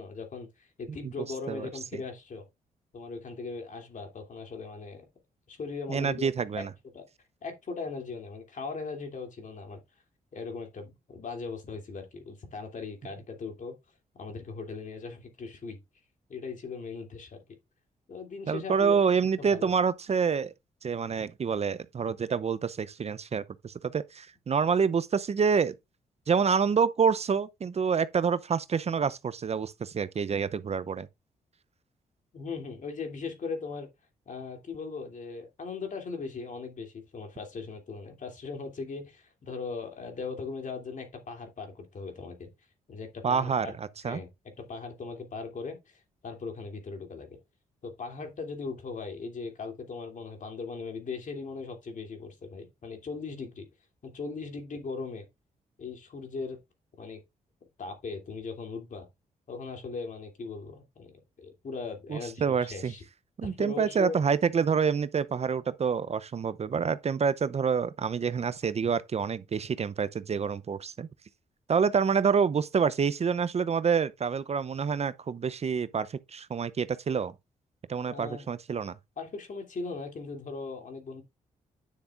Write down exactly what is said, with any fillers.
যখন এই তীব্র বুঝতে গরমে যখন পারছি। ফিরে আসছো, তোমার ওইখান থেকে আসবা, তখন আসলে মানে শরীরের মধ্যে এনার্জি পুরো থাকবে এক না। ফোঁটা এক ফোঁটা এনার্জিও নেই, মানে খাওয়ার এনার্জিটাও ছিল না আমার। এরকম একটা বাজে অবস্থা হয়েছিল আর কি। বলছি তাড়াতাড়ি গাড়িটাতে উঠো, আমাদেরকে হোটেলে নিয়ে যাও, একটু শুই। এটাই ছিল মেন উদ্দেশ্য আর কি। তো দিন শেষে তারপরেও আমাদের অবস্থা এমনিতে ভালো না। তোমার হচ্ছে যে মানে কি বলে, ধরো যেটা বলতেছে এক্সপিরিয়েন্স শেয়ার করতেছে, তাতে নর্মালি বুঝতেছি যে যেমন আনন্দ করছো, কিন্তু একটা ধরো ফ্রাস্ট্রেশনও কাজ করছে, যা বুঝতেছি আর কি এই জায়গাতে ঘোরার পরে। হুম হুম ওই যে বিশেষ করে তোমার আহ, কি বলবো যে আনন্দটা আসলে বেশি, অনেক বেশি তোমার ফ্রাস্ট্রেশনের তুলনায়। ফ্রাস্ট্রেশন হচ্ছে কি, ধরো আহ, দেবতাগমে যাওয়ার জন্য একটা পাহাড় পার করতে হবে তোমাকে। যে একটা পাহাড় পাহাড়, পার, আচ্ছা। হ্যাঁ, একটা পাহাড় তোমাকে পার করে তারপর ওখানে ভিতরে ঢোকা লাগে। তো পাহাড়টা যদি উঠো ভাই, এই যে কালকে তোমার মনে হয় বান্দরবানে maybe দেশেরই মনে হয় সবচেয়ে বেশি পড়ছে ভাই, মানে চল্লিশ ডিগ্রি। চল্লিশ ডিগ্রি গরমে এই সূর্যের মানে তাপে তুমি যখন উঠবা, তখন আসলে মানে কি বলবো, মানে পুরা এনার্জি বুঝতে সব পারছি। শেষ। তারপর অবশ্য টেম্পারেচার এত হাই থাকলে ধরো এমনিতে পাহাড়ে ওঠা তো অসম্ভব ব্যাপার। আর টেম্পারেচার ধরো আমি যেখানে আছি এদিকেও আর কি অনেক বেশি টেম্পারেচার, যে গরম পড়ছে। তাহলে তার মানে ধরো বুঝতে পারছি এই সিজনে আসলে তোমাদের ট্রাভেল করা মনে হয় না খুব বেশি পারফেক্ট সময়। কি এটা ছিল? এটা মনে হয় পারফেক্ট সময় ছিল না। পারফেক্ট সময় ছিল না, কিন্তু ধরো অনেক বন্ধু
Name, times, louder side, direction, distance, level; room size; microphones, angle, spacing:
voice 1, 0.0-2.5 2.9-5.1 5.5-6.6 6.9-7.0 7.4-9.8 10.3-13.7 14.2-15.8 16.3-17.4 18.1-18.9 19.4-19.7 32.3-33.9 34.3-42.5 42.9-43.7 44.0-44.3 44.6-47.3 47.8-53.6 54.0-55.3 55.8-56.6 57.0-57.2 57.8-59.1 59.5-63.0 63.4-64.2 78.1-78.5 79.2-81.2, left 4 dB, 60° left, 2.8 m, -39 dB
voice 2, 5.9-6.7 18.5-20.5 20.8-25.7 26.3-31.1 43.2-43.7 44.0-44.2 62.1-62.9 63.4-71.1 71.7-77.3 77.9-78.9, right 6 dB, 45° right, 0.6 m, -27 dB
9.5 x 6.8 x 2.5 m
supercardioid pair, 55°, 15 cm